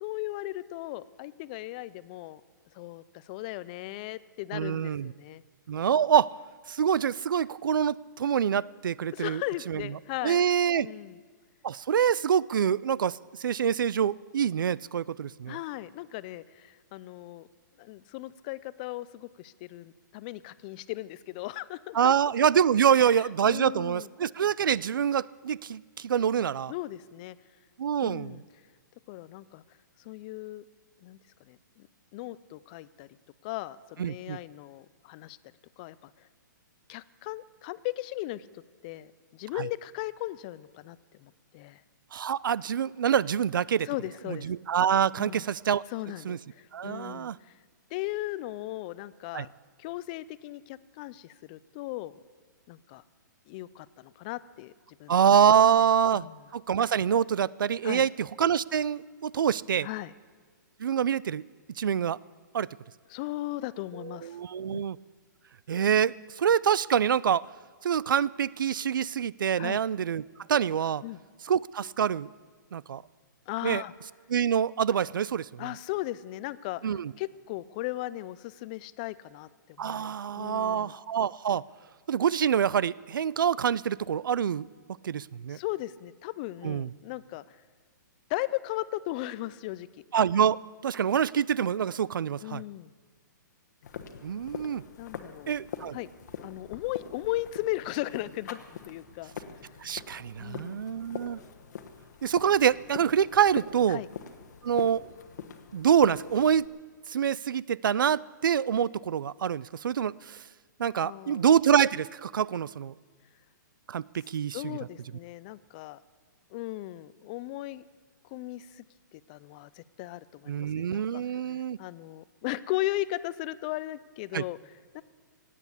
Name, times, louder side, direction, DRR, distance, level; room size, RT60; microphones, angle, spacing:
voice 1, 0.0-2.4 2.7-5.4 9.1-10.4 10.8-11.2 15.5-17.5 17.8-22.1 23.0-24.1 26.7-27.4 28.0-28.4 29.1-29.6 30.0-30.6 31.0-31.2 31.5-31.9 32.1-33.1 33.4-35.4 35.8-36.3 36.9-38.5 38.8-41.8 43.8-44.5 45.2-45.5 45.9-47.5 47.9-49.5 49.8-52.2 52.7-53.0 53.5-54.7 55.0-55.2 55.6-55.9 56.2-56.4 57.8-58.1 59.8-60.1 63.1-64.4 69.6-69.8 71.0-71.2 73.5-73.9 75.6-80.9 85.5-87.6 88.3-89.9 92.4-92.9 95.0-95.6 95.9-96.1 96.4-99.3 100.4-100.9 103.9-104.1 111.0-111.5 114.5-116.0 116.5-117.8 118.3-118.8 119.1-121.2 121.8-125.0, left 17 dB, 25° left, 18 dB, 0.3 m, -37 dB
voice 2, 4.5-5.1 5.7-6.3 6.7-9.4 9.7-9.8 10.2-10.9 11.6-15.6 21.9-26.7 27.8-28.4 34.0-34.4 39.6-39.7 42.1-43.9 44.3-45.8 46.3-46.4 46.7-47.4 49.3-49.5 55.1-56.3 56.5-59.9 60.8-61.4 61.8-62.2 62.5-62.7 64.2-65.0 65.7-67.4 67.8-70.2 70.5-71.0 71.5-72.3 72.7-73.0 73.6-73.8 74.3-75.7 76.8-77.1 79.8-81.6 82.1-84.7 85.0-85.6 86.6-86.9 90.1-92.6 94.2-94.8 95.5-96.0 99.8-101.4 102.2-104.0 104.6-105.0 105.7-106.7 107.1-110.4 110.8-112.9 113.9-114.6 120.5-121.8 124.3-124.4, right 8 dB, 85° right, 23 dB, 0.4 m, -26 dB
sound 1, 93.8-106.7, left 7 dB, 60° left, 1.2 m, -43 dB
17.0 x 8.4 x 8.2 m, 1.5 s
hypercardioid pair, 160°, 11 cm